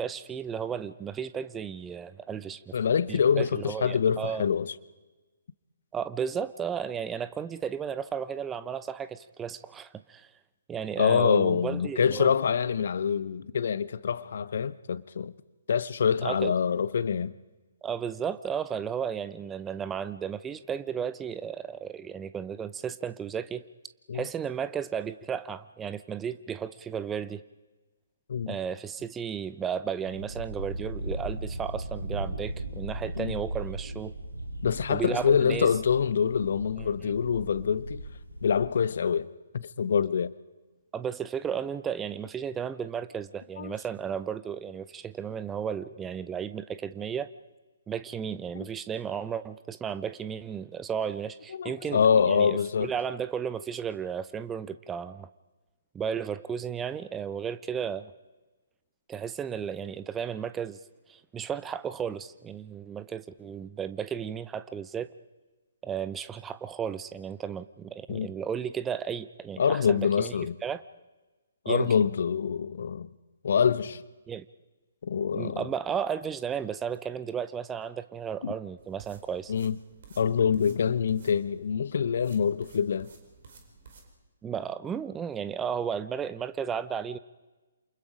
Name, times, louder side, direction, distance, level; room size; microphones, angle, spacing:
voice 1, 0.0-2.8 3.1-4.5 5.9-10.3 10.7-12.3 16.2-16.5 17.8-23.6 24.1-27.4 28.5-34.1 34.9-35.7 36.8-37.1 40.9-47.3 47.9-55.3 55.9-58.1 59.1-60.8 61.1-65.1 65.8-70.3 70.6-70.8 71.7-71.9 74.3-74.5 75.3-79.5 84.4-87.2, right 7 dB, 10° right, 0.7 m, -34 dB
voice 2, 2.7-4.7 11.0-15.3 15.7-17.3 24.1-24.3 28.3-28.6 33.2-33.4 34.6-38.0 38.4-39.3 39.5-40.3 43.6-43.7 48.5-48.6 51.5-52.9 68.1-68.3 69.6-70.6 71.6-73.1 73.4-74.0 75.0-75.7 78.4-78.5 79.5-79.8 80.2-83.1, left 7 dB, 55° left, 0.9 m, -25 dB
sound 1, 30.0-38.6, right 1 dB, 80° right, 5.8 m, -38 dB
sound 2, 78.8-84.1, right 4 dB, 50° right, 5.0 m, -54 dB
28.0 x 28.0 x 5.1 m
figure-of-eight pair, 130°, 0 cm